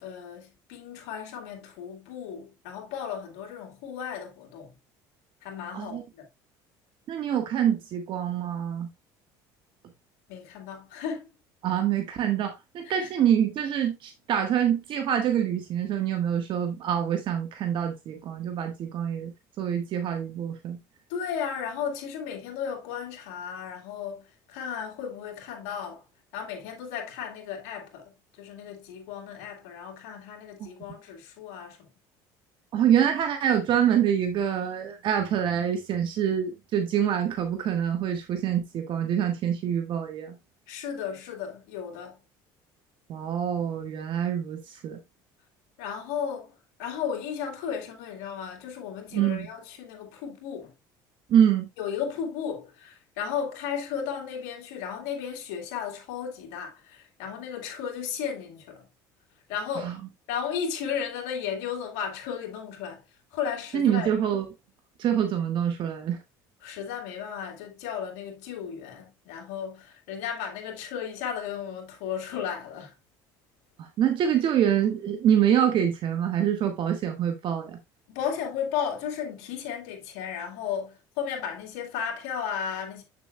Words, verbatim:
呃冰川上面徒步，然后报了很多这种户外的活动，还蛮好玩哦，的。那你有看极光吗？没看到。啊，没看到。那但是你就是打算计划这个旅行的时候，你有没有说啊，我想看到极光，就把极光也作为计划的一部分？对呀，然后其实每天都有观察，然后看看会不会看到，然后每天都在看那个 app，就是那个极光的 app，然后看看它那个极光指数啊什么。哦，原来它还有专门的一个 app 来显示，就今晚可不可能会出现极光，就像天气预报一样。是的，是的，有的。哇哦，原来如此。然后，然后我印象特别深刻，你知道吗？就是我们几个人嗯要去那个瀑布，嗯，有一个瀑布，然后开车到那边去，然后那边雪下的超级大，然后那个车就陷进去了。然后然后一群人在那研究怎么把车给弄出来，后来实那你们最在后最后怎么弄出来的？实在没办法，就叫了那个救援，然后人家把那个车一下子给我们拖出来了。那这个救援你们要给钱吗？还是说保险会报呀？保险会报，就是你提前给钱，然后后面把那些发票啊那些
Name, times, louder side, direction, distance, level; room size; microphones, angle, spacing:
voice 1, 0.0-4.7 5.4-6.3 10.3-11.3 12.8-13.1 21.1-26.0 26.3-31.9 40.7-42.2 45.8-50.7 51.8-58.9 59.5-59.9 60.3-63.0 63.3-64.1 66.6-72.9 78.1-83.0, left 7 dB, 85° left, 2.6 m, -34 dB
voice 2, 7.1-8.9 11.6-20.8 30.6-30.7 32.7-40.4 43.1-45.0 49.1-49.5 51.3-51.7 59.7-59.9 63.7-64.5 65.0-66.2 73.8-77.8, right 9 dB, 55° right, 1.5 m, -25 dB
8.3 x 6.8 x 2.3 m
supercardioid pair, 90°, 10 cm